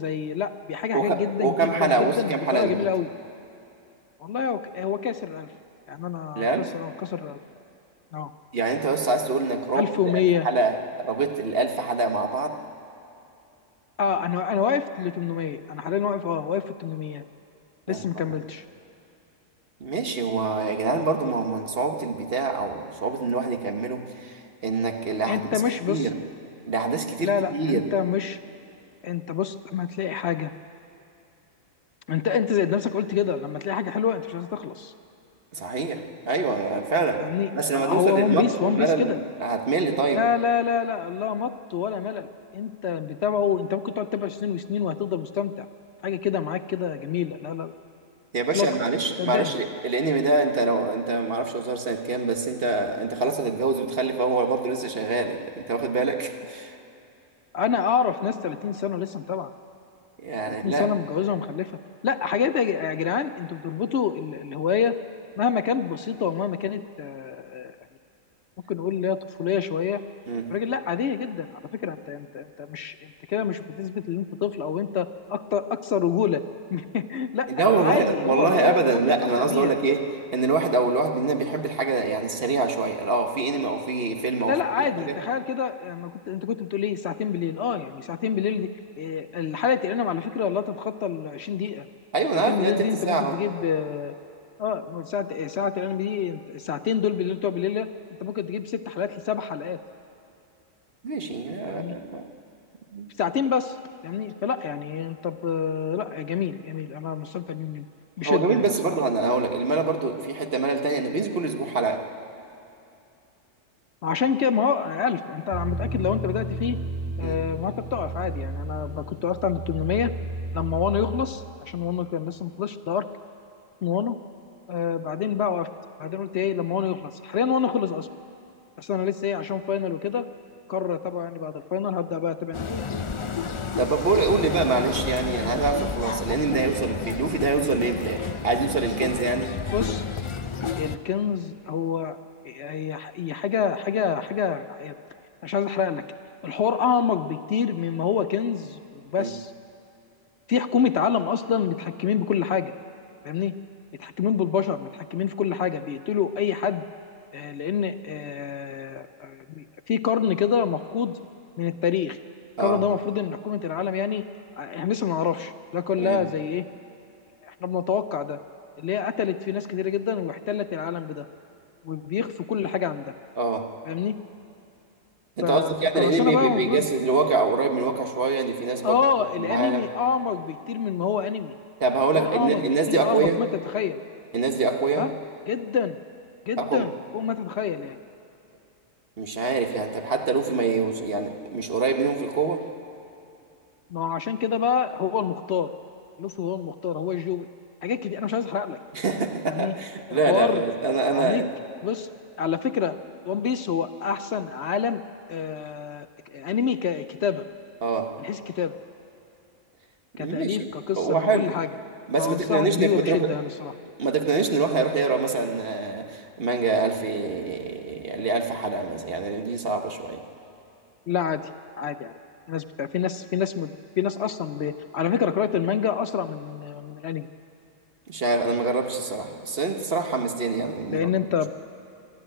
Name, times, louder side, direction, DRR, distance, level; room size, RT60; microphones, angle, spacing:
voice 1, 0.0-3.1 4.2-5.5 5.9-7.4 8.1-8.3 9.7-10.5 14.0-17.3 17.9-18.6 25.3-26.1 27.2-28.4 29.0-30.5 32.1-34.9 37.2-39.2 40.1-45.7 46.0-47.7 48.5-48.7 49.2-49.6 57.5-59.5 60.5-61.7 62.0-64.9 65.4-67.8 68.7-70.0 70.5-71.5 71.7-72.9 73.3-76.4 76.7-79.8 84.5-88.7 89.0-91.9 92.3-94.1 94.6-97.9 98.2-99.8 101.7-102.0 103.2-103.8 104.0-107.9 108.2-109.0 114.0-116.8 117.2-120.1 120.5-123.1 123.8-124.1 124.7-125.7 126.0-128.1 128.8-130.3 130.7-132.7 139.7-140.0 140.8-142.2 142.4-144.9 145.4-146.0 146.4-149.5 150.5-152.7 153.2-153.5 154.0-156.8 157.3-161.1 161.6-162.2 162.6-164.2 164.6-166.6 167.4-168.4 168.8-171.3 171.8-173.1 173.8-174.2 175.4-176.9 178.8-181.6 182.1-184.0 184.9-185.1 185.5-186.0 186.5-188.0 193.9-195.7 196.2-197.5 197.8-198.8 199.5-199.7 200.1-200.6 201.1-201.4 201.8-202.1 202.4-203.0 203.2-205.0 205.3-207.4 208.2-208.8 210.2-211.7 212.2-213.7 221.1-221.4 221.8-222.2 222.5-227.3 230.9-231.5, left 8 dB, 65° left, 11 dB, 0.8 m, -27 dB
voice 2, 0.9-2.9 6.4-6.7 8.5-10.1 10.4-12.6 17.9-18.0 18.3-18.4 19.8-24.3 24.6-25.6 25.9-26.2 26.6-27.9 35.5-40.3 48.3-56.7 60.2-60.9 70.3-70.4 77.5-80.1 80.3-85.2 92.1-93.4 101.0-102.3 102.9-103.1 108.2-112.1 117.2-117.4 133.8-139.6 149.2-149.3 162.6-162.8 166.0-166.2 173.4-173.8 175.4-179.0 179.4-179.9 181.8-183.5 184.3-185.1 186.6-186.9 189.2-192.7 198.9-201.5 207.8-208.2 210.2-210.7 211.0-211.5 212.1-213.3 214.0-220.2 228.1-231.1, right 3 dB, 50° right, 5 dB, 1.3 m, -25 dB
sound 1, 115.5-121.3, right 2 dB, 10° right, 1.5 m, -32 dB
sound 2, 132.5-141.0, left 6 dB, 45° left, 0.4 m, -31 dB
23.5 x 12.5 x 9.0 m, 2.6 s
omnidirectional pair, 1.3 m